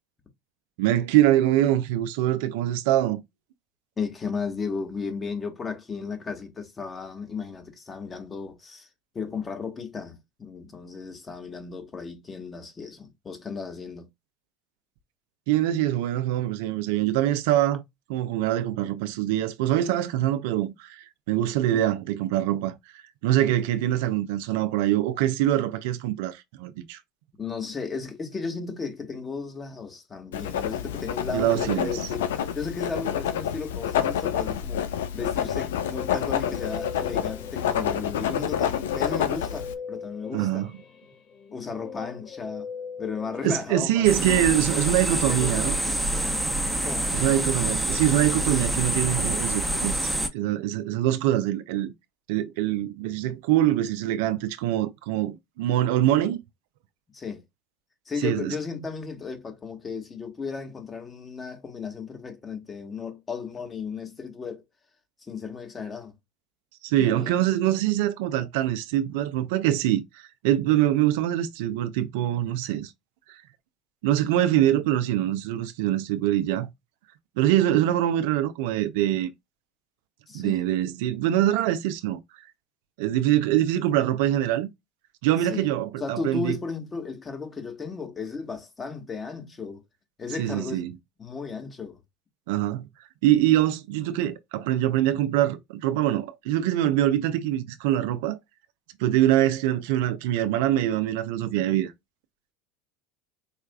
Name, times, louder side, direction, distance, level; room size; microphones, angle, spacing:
voice 1, 0.8-3.2 15.5-17.8 18.1-27.0 31.3-32.0 40.3-40.8 43.4-45.8 47.1-51.9 52.3-56.4 58.2-58.5 66.8-72.9 74.0-76.7 77.4-79.3 80.3-82.2 83.0-84.7 85.2-86.6 90.4-90.9 92.5-92.9 93.2-98.4 99.0-101.9, right 13 dB, 70° right, 0.5 m, -24 dB
voice 2, 4.0-8.9 9.1-14.1 27.4-40.6 41.5-42.7 43.0-44.4 45.0-46.5 46.8-47.1 57.1-57.4 58.0-64.6 65.2-66.2 67.0-67.4 80.3-80.6 85.4-85.7 86.0-89.8 90.2-90.8 91.2-92.0, left 5 dB, 25° left, 1.5 m, -35 dB
Writing, 30.3-39.7, left 9 dB, 80° left, 0.5 m, -28 dB
Guitar, 35.4-38.0 38.7-44.1, left 6 dB, 50° left, 1.3 m, -41 dB
sound 1, 44.0-50.3, right 1 dB, 5° right, 1.1 m, -26 dB
4.8 x 3.2 x 2.3 m
hypercardioid pair, 80°, 0 cm